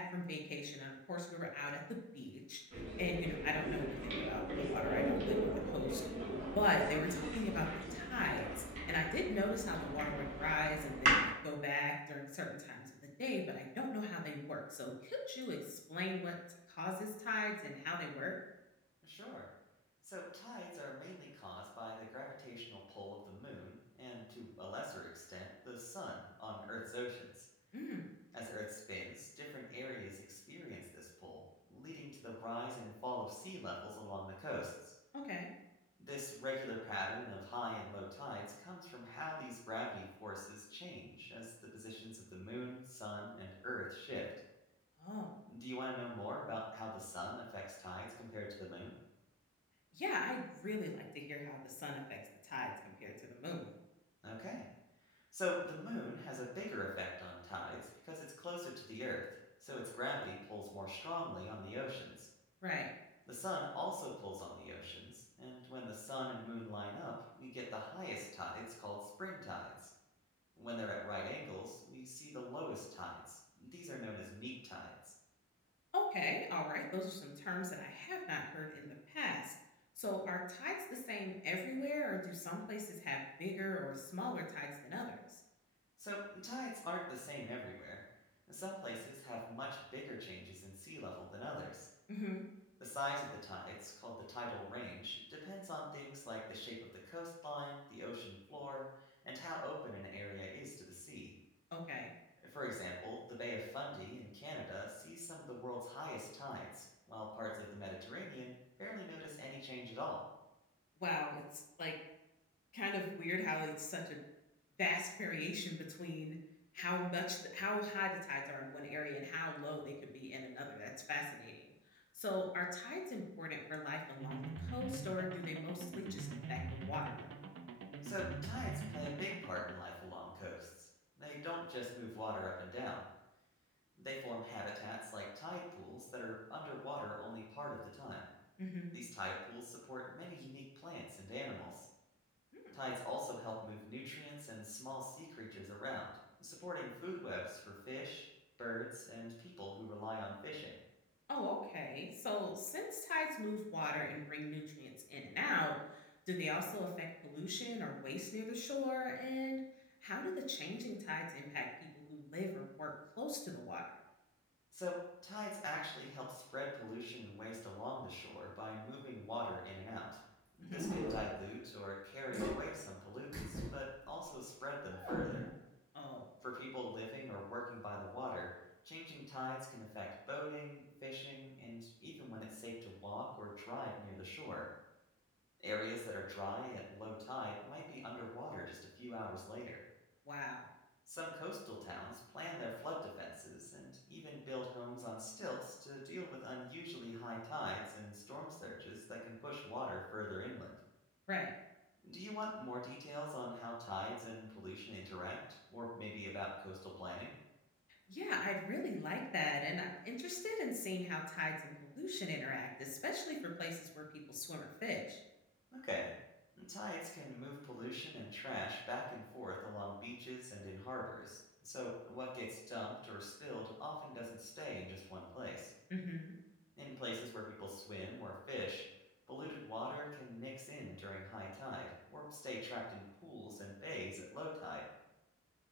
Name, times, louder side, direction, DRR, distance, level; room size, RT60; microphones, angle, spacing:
voice 1, 0.0-1.8 2.1-6.0 6.5-8.5 8.9-12.8 13.2-16.3 16.7-18.3 27.7-28.1 35.1-35.5 45.0-45.3 49.9-52.2 52.4-53.7 62.6-62.9 75.9-79.5 80.0-85.4 92.1-92.4 101.7-102.1 111.0-111.9 112.7-114.2 114.8-116.4 116.7-127.3 138.6-139.0 142.5-142.8 151.3-159.6 160.0-161.7 162.1-162.9 163.2-163.8 170.6-170.9 175.9-176.3 190.3-190.7 201.3-201.5 208.1-215.2 225.9-226.3, left 2 dB, 45° left, 2 dB, 0.6 m, -41 dB
sound 1, 2.7-11.3, right 1 dB, 40° right, 0.9 m, -39 dB
voice 2, 19.0-19.5 20.1-27.5 28.3-31.4 31.7-34.9 36.0-44.3 45.5-48.9 54.2-54.6 55.1-59.2 59.6-62.3 63.3-69.9 70.6-74.9 86.0-88.0 88.5-91.9 92.8-96.8 97.0-101.3 102.4-110.2 128.0-130.9 131.2-133.0 134.0-138.2 138.9-141.9 142.7-146.1 146.4-148.3 148.6-150.8 164.7-165.0 165.2-170.2 170.6-175.4 176.4-178.5 178.8-184.6 185.6-189.8 191.1-200.7 202.0-207.3 215.7-216.1 216.6-225.7 226.8-228.9 229.3-234.8, left 1 dB, 20° left, -3 dB, 0.9 m, -46 dB
sound 2, 124.2-129.7, right 4 dB, 80° right, 0.3 m, -45 dB
sound 3, 170.7-171.2 172.3-172.5 173.3-173.7 174.0-174.1 174.9-175.5, equal, 20° right, 0.9 m, -41 dB
3.4 x 2.8 x 3.7 m, 0.89 s
head